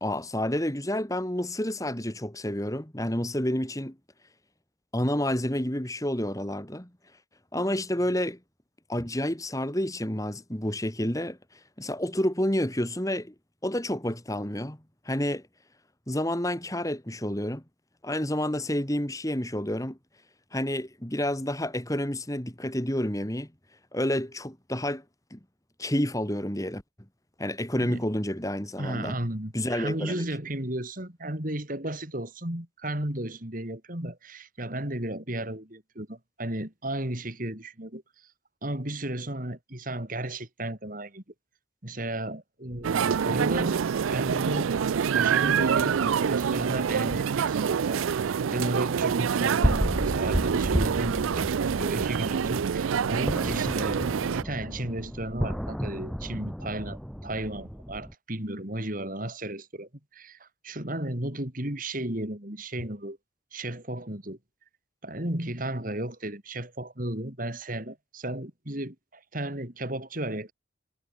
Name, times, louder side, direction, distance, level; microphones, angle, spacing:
voice 1, 0.0-3.9 4.9-6.9 7.5-8.4 8.9-11.4 11.8-13.3 13.6-14.8 15.1-15.4 16.1-17.6 18.0-20.0 20.5-23.5 23.9-25.0 25.3-25.4 25.8-26.8 27.4-29.1 29.5-30.2, left 1 dB, 15° left, 2.5 m, -29 dB
voice 2, 28.8-38.0 38.6-41.2 41.8-43.8 44.1-44.7 45.1-51.5 51.8-63.2 63.5-64.4 65.0-70.5, right 1 dB, 40° right, 3.6 m, -34 dB
sound 1, 42.7-58.1, equal, ahead, 1.1 m, -34 dB
sound 2, 42.8-54.4, right 7 dB, 85° right, 0.4 m, -26 dB
head